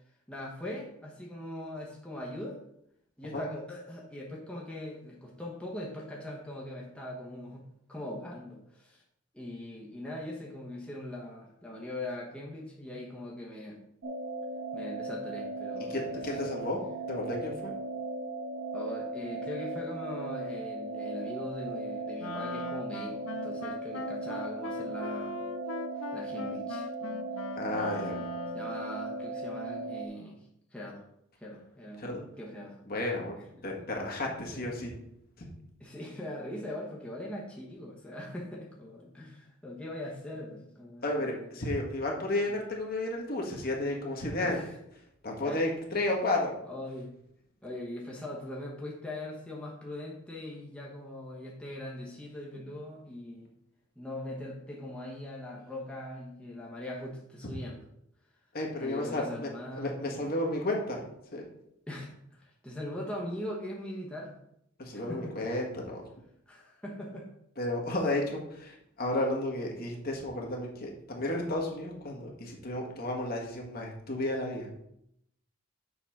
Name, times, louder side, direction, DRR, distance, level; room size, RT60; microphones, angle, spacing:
voice 1, 0.3-2.6 3.2-9.0 9.3-13.8 14.7-16.2 18.7-25.4 25.9-27.2 28.2-28.3 28.5-30.4 30.7-31.1 31.4-32.8 33.8-33.9 34.5-34.6 35.8-41.5 42.5-42.6 44.4-44.7 45.4-45.6 46.6-47.1 47.6-53.5 54.0-57.8 58.8-60.3 61.9-64.4 64.9-65.3 66.5-67.3, left 1 dB, 5° left, -4 dB, 1.1 m, -41 dB
sound 1, 14.0-30.1, right 2 dB, 70° right, 0.8 m, -37 dB
voice 2, 15.9-16.8 17.1-17.7 27.6-28.2 32.0-32.2 32.8-33.4 33.6-34.9 35.4-35.5 41.0-44.6 45.2-46.5 57.4-57.5 58.5-61.0 61.3-61.4 64.8-66.1 67.6-74.8, left 1 dB, 45° left, 0 dB, 1.5 m, -32 dB
Wind instrument woodwind instrument, 22.2-28.8, left 6 dB, 85° left, 0.4 m, -42 dB
7.0 x 3.9 x 5.8 m, 0.76 s
head